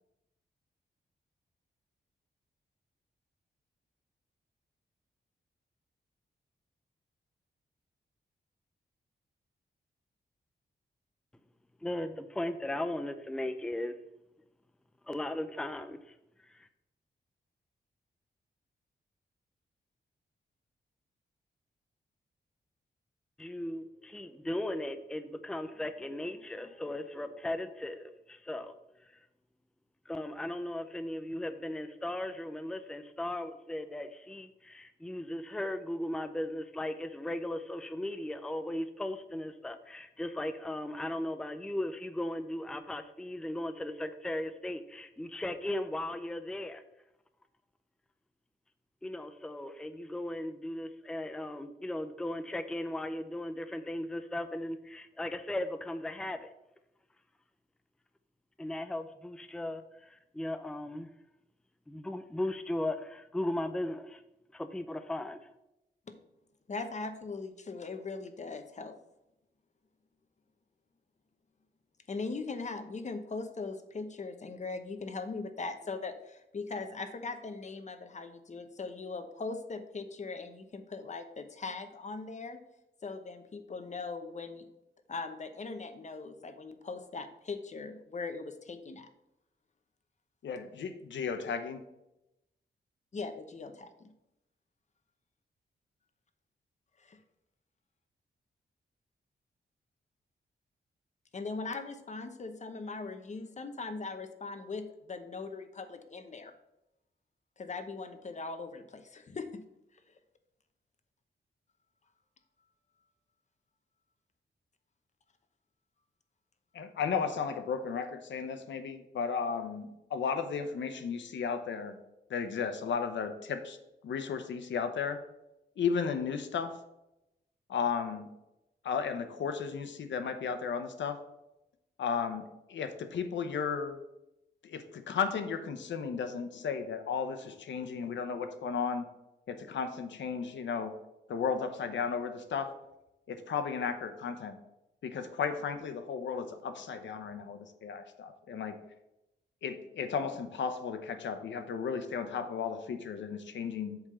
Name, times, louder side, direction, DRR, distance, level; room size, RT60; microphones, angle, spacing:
voice 1, 11.8-13.9 15.1-16.1 16.4-16.7 23.4-28.7 30.1-46.8 49.0-56.5 58.6-61.1 61.9-64.2 64.5-65.4, left 1 dB, 5° left, 9 dB, 0.5 m, -37 dB
voice 2, 66.7-69.0 72.1-82.6 83.0-84.7 85.1-89.1 93.1-94.1 97.0-97.2 101.3-106.5 107.6-109.6 109.9-110.2, left 4 dB, 40° left, 8 dB, 0.9 m, -40 dB
voice 3, 90.4-91.8 116.7-122.0 122.3-123.8 124.0-125.2 125.8-126.7 127.7-128.3 128.8-131.2 132.0-132.4 132.7-134.0 134.6-139.1 139.5-141.0 141.3-142.7 143.3-144.6 145.0-148.8 149.6-154.0, left 6 dB, 85° left, 8 dB, 0.8 m, -34 dB
8.1 x 3.7 x 6.7 m, 0.89 s
wide cardioid pair, 100°, 18 cm